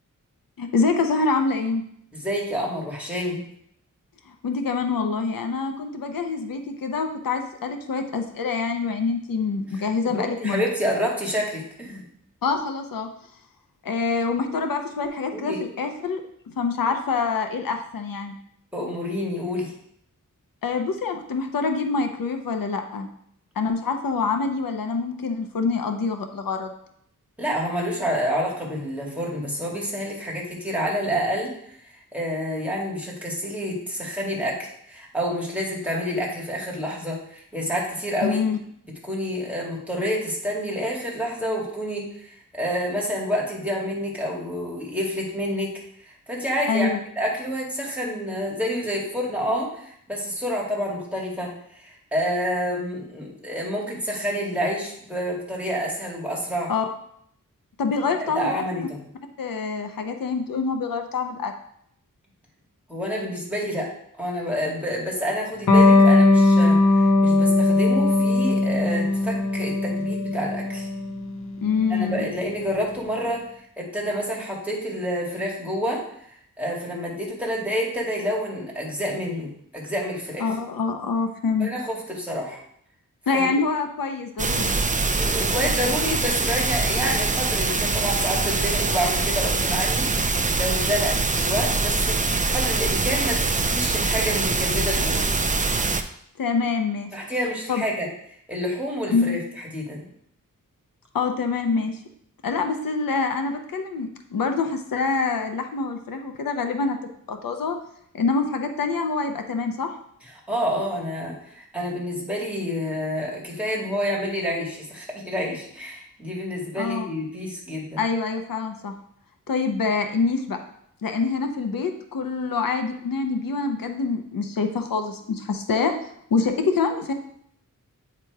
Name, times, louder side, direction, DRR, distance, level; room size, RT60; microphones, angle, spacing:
voice 1, 0.6-1.8 4.4-10.6 12.4-13.1 13.8-18.4 20.6-23.1 23.6-26.7 38.2-38.6 46.7-47.0 56.7-56.9 57.8-58.6 59.4-61.5 71.6-72.3 80.4-81.7 83.3-84.8 96.4-97.1 97.7-97.8 99.1-99.4 101.1-102.0 102.4-107.0 107.3-107.8 108.1-109.9 116.8-117.1 118.0-118.9 119.5-120.6 121.0-125.9 126.3-127.1, left 4 dB, 85° left, 5 dB, 0.7 m, -25 dB
voice 2, 2.1-3.4 10.0-12.1 15.3-15.6 18.7-19.7 27.4-38.4 39.0-45.7 46.0-56.7 58.2-59.0 62.9-63.9 64.2-70.9 71.9-76.0 76.6-80.5 81.6-82.6 83.3-83.5 85.2-95.3 97.1-98.1 98.5-100.0 110.5-118.0, equal, 5° right, -2 dB, 1.8 m, -28 dB
Electric guitar, 65.7-72.8, left 2 dB, 55° left, 1.2 m, -19 dB
sound 1, 84.4-96.0, right 3 dB, 25° right, 0.4 m, -23 dB
8.8 x 3.0 x 4.6 m, 0.70 s
wide cardioid pair, 95°, 33 cm